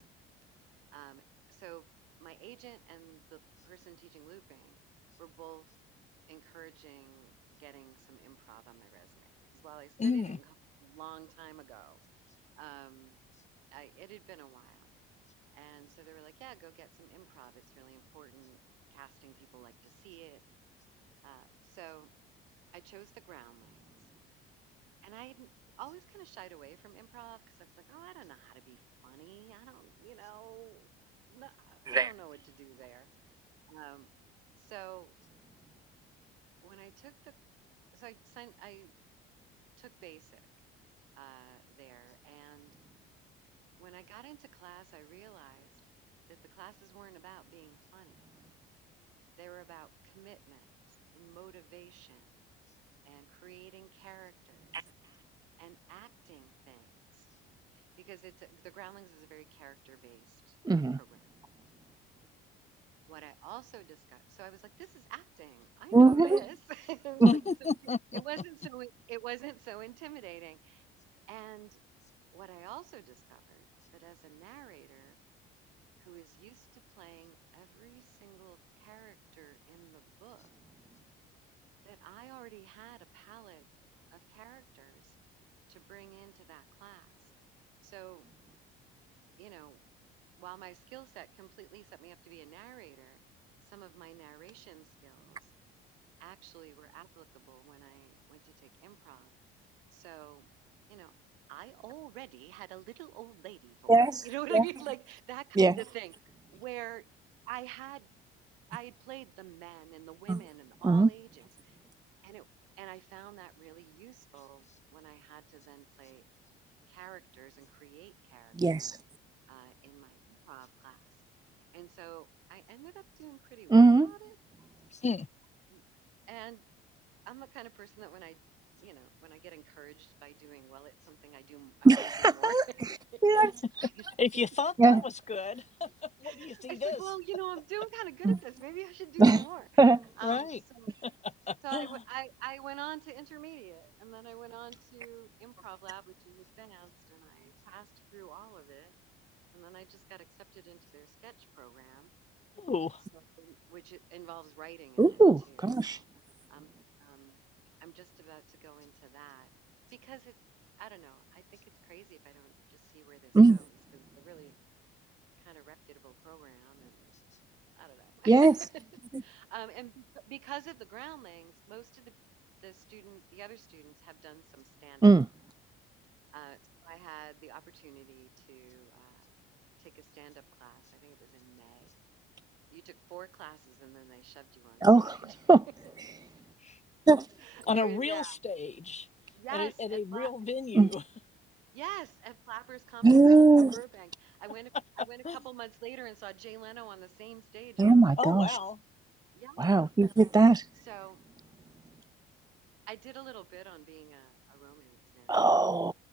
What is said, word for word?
Um, so my agent and the person teaching looping were both encouraging getting some improv on my resume. So while I studied Mm. it a long time ago, um, I, it had been a while. And so they were like, yeah, go get some improv. It's really important. Casting people like to see it. Uh, so I chose the Groundlings. And I always kind of shied away from improv because I was like, oh, I don't know how to be funny. I don't, you know, no, I don't know what to do there. Um, so when I took the, so I signed, I took basic uh, there, and when I got into class, I realized that the classes weren't about being funny. They were about commitment and motivation and creating characters and acting things, because it's the Groundlings is a very character-based mm-hmm. program. What I also discussed, so I was like, "This is acting. I know this." It wasn't so. It wasn't so intimidating. And what I also discovered that as a narrator who is used to playing every single character in the book, that I already had a palette of characters to bring into that class. So, you know, while my skill set completely set me up to be a narrator, some of my narration skills actually were applicable when I went to take improv. So, you know, I already had a little old lady voice. Yes. You know what yes. I mean? Like that kind yeah. of thing, where I had, I had played the men and the women and all mm-hmm. ages, and it, and I found that really useful when I had to then play characters and create characters. Yes. Uh, in my improv class, and so I ended up doing pretty well mm-hmm. at it. Yeah. And I'm the kind of person that when I, you know, when I get encouraged by doing well at something, I do, I do more. If you thought yeah. that was good, what do you see this? Like, well, you know, I'm doing kind of good at this. Maybe I should do more. Um, right. So, so I, w- I, I went on to intermediate, and then I went on to Improv Lab, which is advanced, and I passed through all of it. And then I just got accepted into their sketch program, Ooh. So, which involves writing. Ooh, gosh. Um, um, I'm just about to go into that because it's, I don't know, I think it's crazy if I don't just see where this mm. goes, because it's a really kind of reputable program, and I don't know. Yes. um, and because of the Groundlings, most of the, the students, the other students have done some stand-up. Mm. Uh, so I had the opportunity to uh, take a stand-up class. I think it was in May. You took four classes and then they shoved you on stage. Oh. On a real yeah. stage. Yes. At a, at a real venue. Yes, at Flappers Comedy Festival in Burbank. I went, I went a couple months later and saw Jay Leno on the same stage. Oh my gosh. Oh, wow. Yeah. Wow, you did that. So I did a little bit on being a, a romance narrator. Oh.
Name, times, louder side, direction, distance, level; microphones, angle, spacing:
voice 1, 0.9-1.9 2.2-4.8 5.2-5.7 6.3-7.3 7.6-9.2 9.5-10.5 10.8-12.2 12.6-13.2 13.7-14.9 15.5-18.6 18.9-20.4 21.2-22.1 22.7-24.0 25.0-30.9 31.3-33.1 33.7-34.1 34.6-35.1 36.6-37.4 37.9-38.9 39.8-40.4 41.2-42.8 43.8-45.7 46.3-48.2 49.3-50.7 51.1-52.2 53.0-54.7 55.6-57.3 57.7-61.2 63.1-67.4 67.8-70.8 71.3-71.8 72.3-73.6 73.9-75.2 76.0-80.5 81.8-83.6 84.1-85.1 85.7-87.1 87.8-88.3 89.4-89.8 90.4-93.2 93.6-95.4 96.2-99.3 99.9-100.5 100.9-101.1 101.5-106.2 106.5-107.1 107.5-108.2 108.7-111.8 112.2-112.5 112.8-114.7 114.9-116.2 116.9-119.0 119.5-121.1 121.7-124.4 125.7-125.8 126.3-126.6 127.3-128.4 128.7-133.5 133.8-134.1 136.2-139.9 140.2-140.9 141.6-148.9 149.5-150.3 150.5-152.1 153.4-156.1 156.5-156.7 157.0-157.4 157.8-159.5 159.9-160.4 160.8-164.5 165.4-167.1 167.8-168.9 169.2-172.1 172.6-175.1 176.3-179.2 179.8-181.9 182.7-185.4 187.4-188.4 189.4-190.3 191.7-194.7 195.0-198.6 199.3-199.8 200.8-201.2 202.9-205.4, right 19 dB, 70° right, 7.5 m, -48 dB
voice 2, 10.0-10.4 67.3-68.2 124.9-125.3 134.2-136.6 136.8-137.0 140.2-140.6 141.0-141.9 152.6-153.0 186.6-186.8 187.7-189.1 189.5-191.0 195.2-195.4 198.2-198.8, left 4 dB, 25° left, 3.4 m, -32 dB
voice 3, 60.6-61.0 65.9-66.4 67.2-67.3 103.9-104.2 104.5-104.6 105.6-105.7 110.3-110.4 110.8-111.1 118.6-119.0 123.7-124.1 131.8-132.6 133.2-133.5 133.8-133.9 134.8-135.0 138.3-138.4 139.2-139.4 139.8-140.0 155.0-156.0 163.3-163.6 168.3-168.5 175.0-175.3 184.8-185.2 185.5-185.6 187.1-187.3 190.7-190.9 193.0-193.8 197.8-198.6 199.6-200.7 205.3-205.9, right 3 dB, 15° right, 0.9 m, -21 dB
figure-of-eight pair, 55°, 29 cm